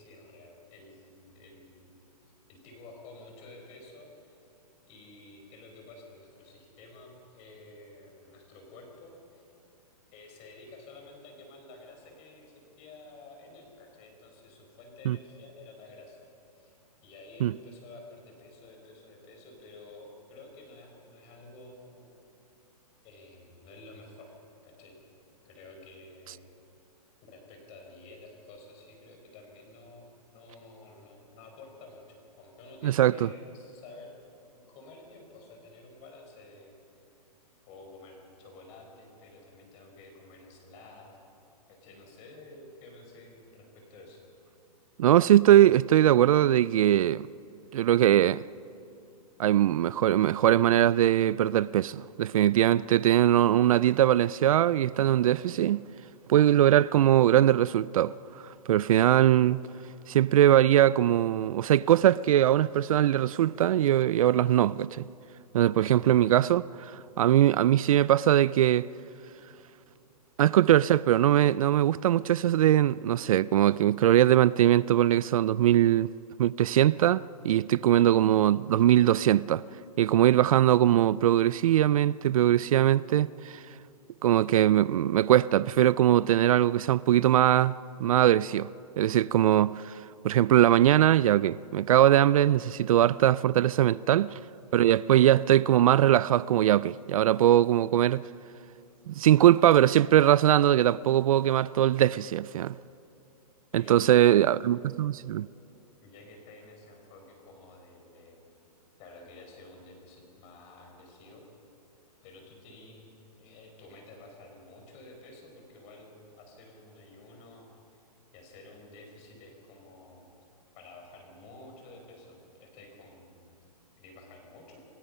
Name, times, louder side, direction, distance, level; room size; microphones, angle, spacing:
voice 1, 0.0-1.9 2.5-4.4 4.9-9.4 10.1-16.2 16.6-16.8 17.0-22.1 23.0-24.4 24.6-25.0 25.4-26.5 27.2-34.2 34.5-36.8 37.7-41.2 41.7-44.2 65.7-66.2 77.8-78.1 93.9-94.2 103.7-104.4 106.0-108.4 109.0-111.5 112.2-113.1 113.4-118.0 118.3-120.3 120.8-123.5 124.0-124.9, left 2 dB, 30° left, 5.4 m, -51 dB
voice 2, 32.8-33.3 45.0-47.3 47.7-48.4 49.4-55.8 56.3-58.1 58.7-59.6 60.1-65.1 65.5-68.9 70.4-76.1 76.4-79.6 80.0-83.6 84.2-88.7 89.0-90.0 90.2-94.3 94.7-98.2 99.1-102.8 103.7-105.5, right 12 dB, 60° right, 0.4 m, -21 dB
28.5 x 17.5 x 5.6 m
hypercardioid pair, 145°, 20 cm